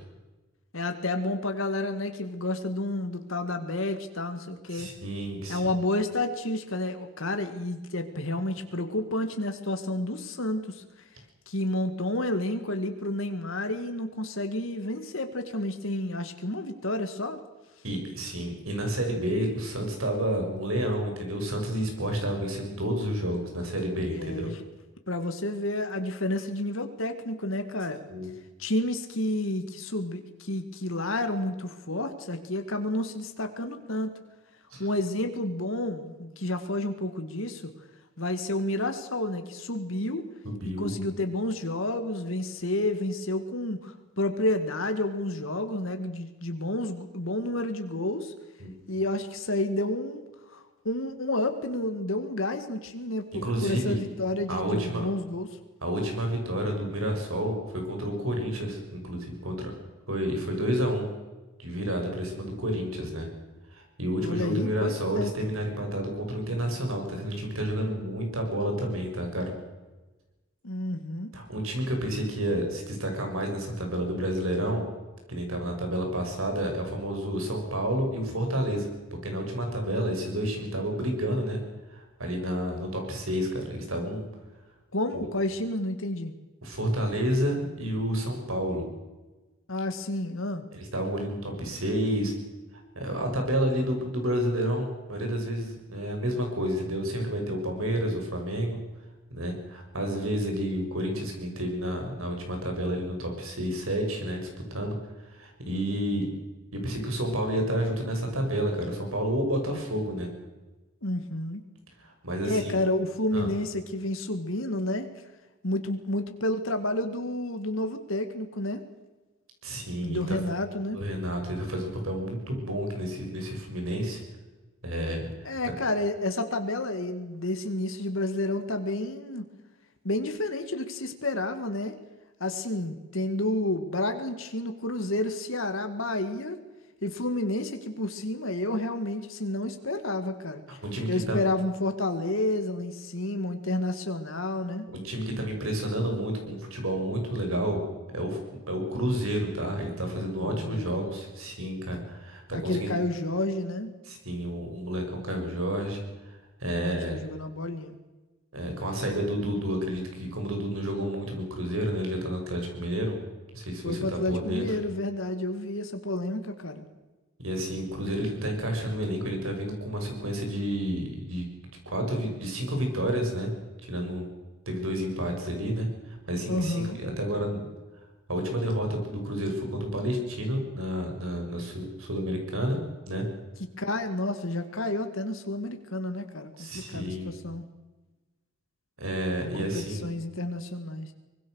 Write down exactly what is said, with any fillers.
É até bom pra galera, né, que gosta do, do tal da bet e tal, não sei o quê. Sim, sim. É uma boa estatística, né? Cara, e é realmente preocupante, né, a situação do Santos, que montou um elenco ali pro Neymar e não consegue vencer praticamente. Tem, acho que uma vitória só. E sim, e na Série B o Santos tava um leão, entendeu? O Santos e o Sport estavam vencendo todos os jogos na Série B, entendeu? Pra você ver a diferença de nível técnico, né, cara? Times que, que, sub, que, que lá eram muito fortes, aqui acabam não se destacando tanto. Um exemplo bom, que já foge um pouco disso, vai ser o Mirassol, né? Que subiu, subiu. E conseguiu ter bons jogos, vencer, venceu com propriedade alguns jogos, né? De, de bons, bom número de gols. E eu acho que isso aí deu um... Um, um up, no, deu um gás no time, né? Por, Inclusive, por essa vitória de, a última, de bons gols. A última vitória do Mirassol foi contra o Corinthians, inclusive. Contra, foi foi dois a um de virada pra cima do Corinthians, né? E o último Olha jogo aí, do Mirassol, eles terminaram empatado contra o Internacional, que tá sendo um time que tá jogando muita bola também, tá, cara? Uhum. Um time que eu pensei que ia se destacar mais nessa tabela do Brasileirão, que nem estava na tabela passada, é o famoso São Paulo e o Fortaleza. Porque na última tabela, esses dois times estavam brigando, né? Ali na, no top seis, cara. Eles estavam. Como? O, Quais times? Não entendi. O Fortaleza e o São Paulo. Ah, sim. Ah. Eles estavam ali no top seis. É, a tabela ali do, do Brasileirão, a maioria das vezes é a mesma coisa, entendeu? Sempre vai ter o Palmeiras, o Flamengo, né? Às vezes ali o Corinthians que teve na, na última tabela ali no top seis, sete, né? Disputando. E eu pensei que o São Paulo ia estar junto nessa tabela, cara. O São Paulo ou o Botafogo, né? Uhum. Mas assim. É, cara, o Fluminense ah, aqui vem subindo, né? Muito, muito pelo trabalho do, do novo técnico, né? Sim. Do tá, Renato, né? Do Renato, ele faz um papel muito bom aqui nesse, nesse Fluminense. É, é, cara, essa tabela aí desse início de Brasileirão tá bem, bem diferente do que se esperava, né? Assim, tendo Bragantino, Cruzeiro, Ceará, Bahia e Fluminense aqui por cima, eu realmente assim, não esperava, cara. Eu esperava um Fortaleza lá em cima, um Internacional, né? Um time que tá me impressionando muito, com um futebol muito legal, é o, é o Cruzeiro, tá? Ele tá fazendo ótimos jogos, sim, cara. Tá Aquele conseguindo... Caio Jorge, né? Sim, o, o molecão Caio Jorge. É... Tá jogando a bolinha. É, com a saída do Dudu, acredito que como o Dudu não jogou muito no Cruzeiro, né? Ele já tá no Atlético Mineiro. Não sei se Foi você pro tá por Atlético dentro. Mineiro, verdade. Eu vi essa polêmica, cara. E assim, o Cruzeiro ele tá encaixando no elenco, ele tá vindo com uma sequência de, de, de, quatro, vi- de cinco vitórias, né? Tirando, teve dois empates ali, né? Mas assim, cinco, Uhum. até agora, a última derrota do Cruzeiro foi contra o Palestino na, na, na Sul- Sul-Americana, né? Que cai, nossa, já caiu até na Sul-Americana, né, cara? Complicada a Sim. situação. É, e assim, Competições internacionais.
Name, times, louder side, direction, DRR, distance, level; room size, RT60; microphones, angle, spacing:
voice 1, 0.7-4.9 5.5-10.8 11.5-17.4 24.2-24.6 25.1-28.0 28.6-34.1 34.8-37.7 38.2-40.3 40.6-48.3 48.9-50.2 50.5-55.5 64.2-65.3 70.6-71.3 84.9-86.3 89.7-90.6 111.0-111.6 112.4-115.1 115.6-118.8 120.0-121.0 125.5-129.4 130.0-131.9 132.4-136.6 137.0-140.6 141.1-144.9 150.4-151.0 152.5-153.9 156.7-158.0 163.8-166.8 176.5-177.0 183.8-187.6 189.4-191.1, left 1 dB, 70° left, 7 dB, 2.1 m, -30 dB
voice 2, 4.7-5.6 17.8-24.5 28.1-28.3 34.7-34.9 40.4-40.9 48.6-48.7 53.3-54.0 54.5-55.1 55.8-57.6 57.8-59.6 60.1-61.1 61.6-63.3 63.7-69.5 71.3-74.8 75.3-78.9 79.2-81.6 81.9-84.3 85.1-85.3 86.6-88.8 90.7-92.3 92.9-98.8 99.3-104.9 105.3-106.3 106.7-110.3 112.0-112.8 113.3-113.5 119.6-120.4 120.9-124.2 124.8-125.6 140.8-141.4 144.9-147.8 148.1-148.4 148.7-153.0 154.0-156.0 156.6-157.2 158.5-163.1 163.5-164.8 167.4-171.4 171.9-173.5 173.9-174.3 174.7-177.7 178.3-182.8 183.1-183.3 186.6-187.3 189.0-190.1, equal, 80° right, 3 dB, 6.4 m, -30 dB
24.0 x 20.5 x 6.5 m, 1.2 s
head